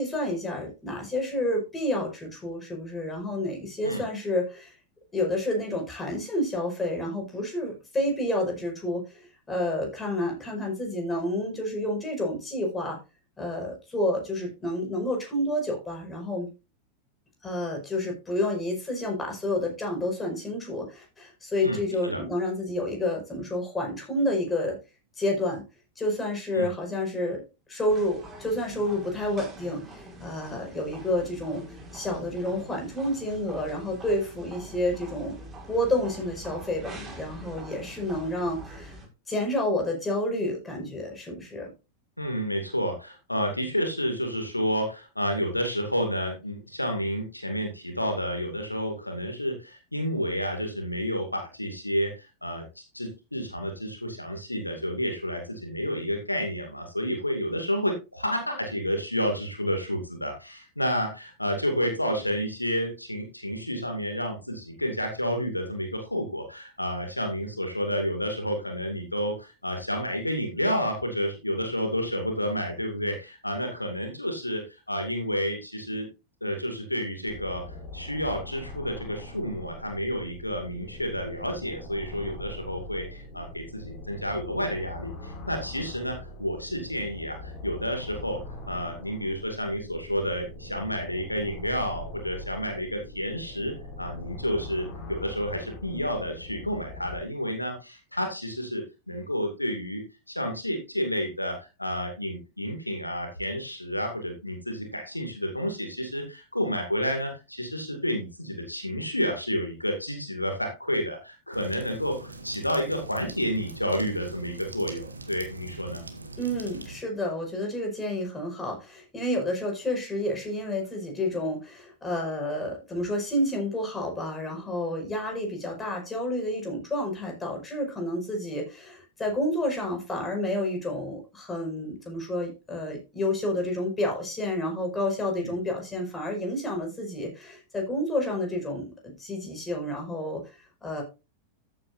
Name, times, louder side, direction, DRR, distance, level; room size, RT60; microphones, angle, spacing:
voice 1, 0.0-4.7 5.1-13.0 13.4-16.5 17.4-24.8 25.2-25.6 26.0-27.4 27.7-31.6 31.9-35.4 35.7-39.0 39.3-41.7 116.4-141.0, left 1 dB, 15° left, 2 dB, 5.5 m, -29 dB
sound 1, 27.9-39.1, right 1 dB, 20° right, 5.3 m, -44 dB
voice 2, 42.2-52.6 52.9-76.1 76.4-88.4 88.7-93.7 94.0-100.0 100.3-116.0 135.4-135.5, equal, 85° left, 5 dB, 2.3 m, -30 dB
sound 2, 77.3-97.2, left 1 dB, 40° left, 6.6 m, -42 dB
sound 3, 111.5-117.0, right 3 dB, 80° right, 1.7 m, -42 dB
14.0 x 8.7 x 2.6 m, 0.28 s
figure-of-eight pair, 90°, 0 cm